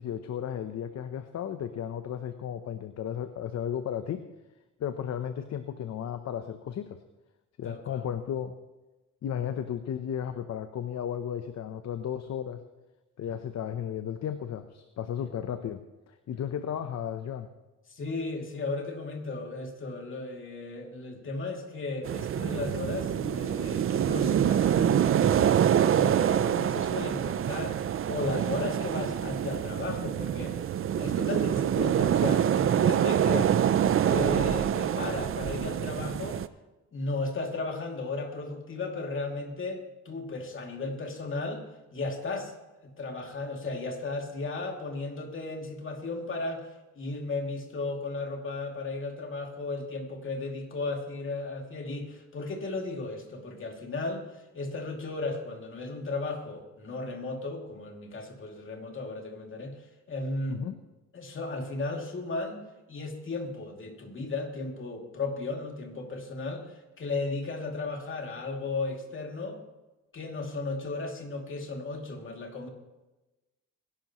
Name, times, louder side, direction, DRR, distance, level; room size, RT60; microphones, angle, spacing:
voice 1, 0.0-4.2 4.8-7.0 7.6-8.5 9.2-12.6 13.2-17.5 60.5-60.7, left 9 dB, 60° left, 9 dB, 0.9 m, -34 dB
voice 2, 7.6-8.0 17.9-30.7 31.0-33.5 34.1-36.4 36.9-41.6 41.9-42.5 43.0-46.7 46.9-54.2 54.5-59.8 60.1-60.6 61.1-62.6 62.9-69.6 70.1-72.7, left 3 dB, 40° left, 2 dB, 2.7 m, -35 dB
sound 1, 22.0-36.5, right 9 dB, 45° right, 0.6 m, -26 dB
21.5 x 11.5 x 3.1 m, 1.1 s
cardioid pair, 90°, 30 cm